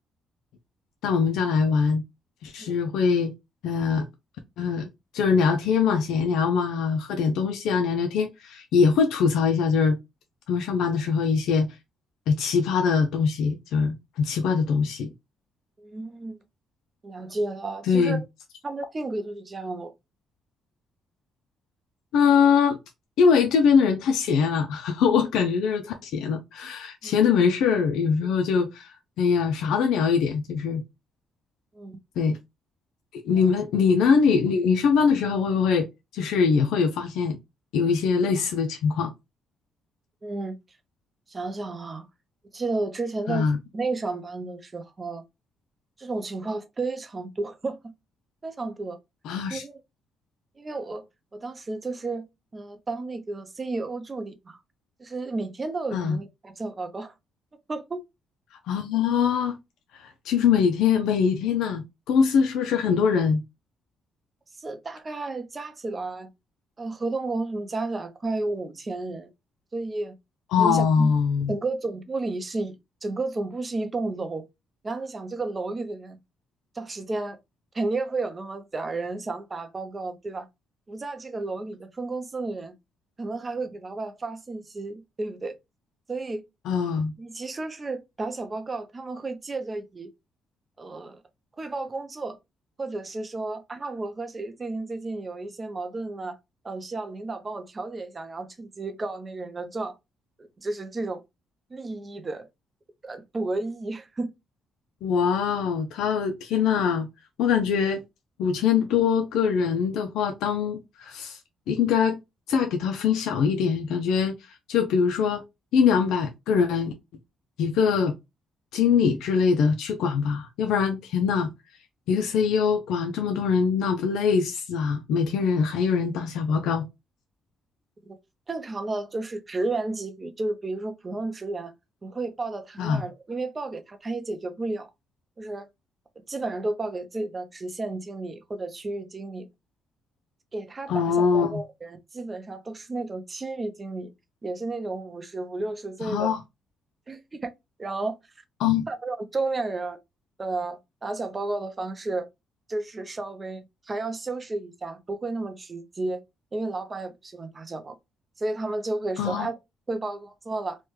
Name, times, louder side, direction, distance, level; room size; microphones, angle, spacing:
voice 1, 1.0-2.0 2.4-3.3 3.6-4.1 4.6-4.9 5.1-10.0 10.5-11.7 12.3-15.1 17.9-18.2 22.1-22.8 23.2-30.8 32.2-32.4 33.1-35.9 36.1-37.4 37.7-39.1 43.3-43.6 49.2-49.6 55.9-56.2 58.7-59.6 59.9-63.4 70.5-71.5 86.7-87.1 105.0-107.1 107.4-108.0 108.4-111.4 111.7-112.2 112.5-115.4 115.7-116.9 117.6-118.1 118.7-121.5 122.1-126.8 132.8-133.0 140.9-141.6 146.0-146.4 148.6-148.8 159.2-159.5, left 6 dB, 85° left, 0.4 m, -23 dB
voice 2, 15.8-16.4 17.0-18.2 18.6-19.9 27.0-27.1 31.7-32.0 33.3-33.5 40.2-40.6 41.3-42.1 42.5-43.4 43.7-45.2 46.0-47.8 48.4-49.0 49.5-49.8 50.6-51.0 51.3-52.2 52.5-54.6 55.0-57.1 57.7-58.0 64.6-66.3 66.8-69.3 69.7-70.2 70.6-71.1 71.5-74.5 74.8-76.2 76.7-77.4 77.7-80.5 80.9-82.7 83.2-85.5 86.1-86.4 87.2-90.1 90.8-91.2 91.6-92.4 92.8-96.4 96.6-100.0 100.4-101.2 101.7-102.5 103.0-104.3 128.1-128.2 128.5-131.7 132.0-134.9 135.4-135.7 136.3-139.5 140.5-144.1 144.4-146.3 147.1-147.5 147.8-148.2 148.9-150.0 150.4-152.3 152.7-156.2 156.5-158.0 158.4-159.6 159.9-160.8, right 2 dB, 30° right, 0.6 m, -32 dB
3.2 x 2.1 x 3.0 m
cardioid pair, 90°, 0 cm